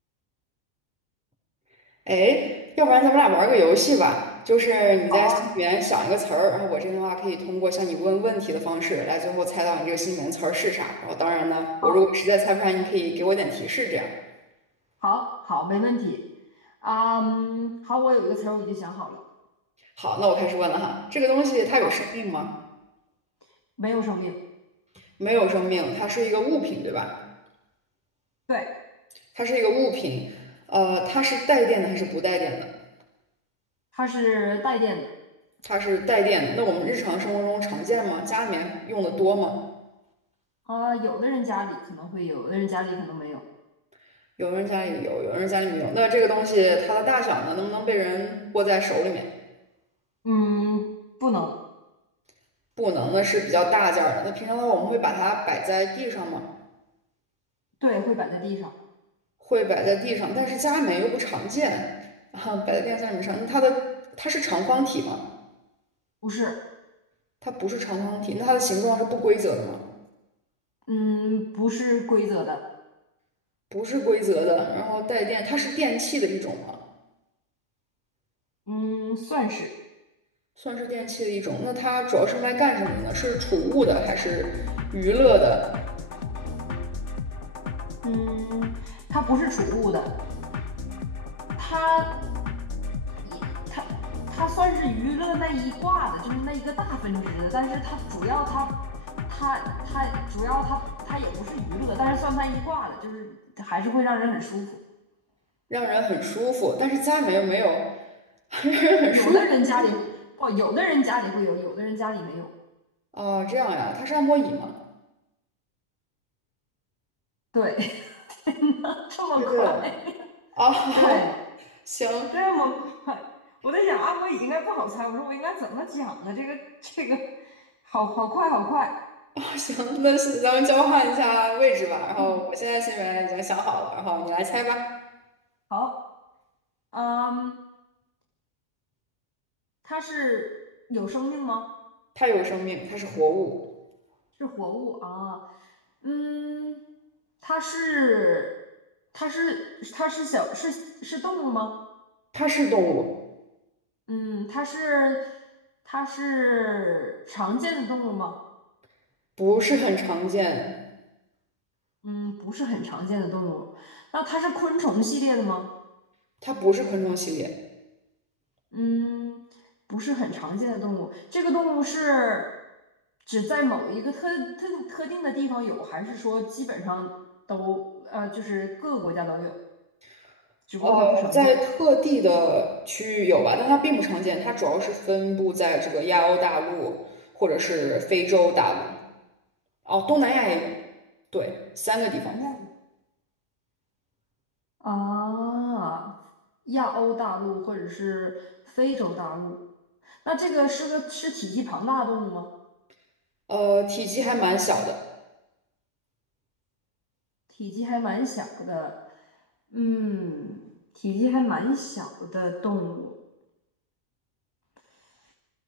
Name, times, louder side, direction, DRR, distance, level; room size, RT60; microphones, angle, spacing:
voice 1, 2.1-14.1 20.0-22.5 25.2-27.2 29.4-32.7 35.6-39.6 44.4-49.3 52.8-56.5 59.4-61.9 62.3-63.8 64.2-65.2 67.4-69.8 73.7-76.8 80.6-85.7 105.7-107.9 108.5-109.4 109.8-109.9 113.2-114.7 119.4-119.8 120.6-121.2 121.9-122.4 129.4-134.9 142.2-143.6 152.3-153.1 159.4-160.8 166.4-167.5 180.8-187.0 187.3-188.9 189.9-190.7 191.3-192.4 203.5-205.0, equal, 5° right, 2 dB, 4.8 m, -23 dB
voice 2, 5.1-5.4 11.8-12.0 15.0-16.2 16.8-19.2 21.8-21.9 23.8-24.3 28.5-28.7 33.9-35.1 40.7-43.4 50.2-50.8 51.2-51.5 57.8-58.7 66.2-66.5 70.9-72.6 78.7-79.7 88.0-90.1 91.6-92.1 93.2-93.4 93.7-93.8 94.3-98.7 99.3-104.7 109.1-110.0 110.4-112.5 117.5-119.9 121.0-121.3 122.3-123.2 123.6-128.9 132.2-132.4 135.7-135.9 136.9-137.6 139.8-140.4 140.9-141.6 144.4-145.4 146.0-146.8 147.4-148.5 149.1-150.7 151.0-151.7 154.1-155.3 155.9-158.3 162.0-165.7 168.7-169.4 169.9-172.4 173.3-177.1 177.5-179.5 180.7-181.5 190.3-190.6 192.2-192.7 194.8-196.1 196.7-198.5 198.7-199.6 200.1-202.5 207.6-208.9 209.7-210.6 211.0-213.1, left 2 dB, 15° left, 2 dB, 2.0 m, -26 dB
sound 1, 82.8-102.7, left 4 dB, 60° left, 1.6 m, -33 dB
27.5 x 21.0 x 4.8 m, 0.92 s
omnidirectional pair, 1.4 m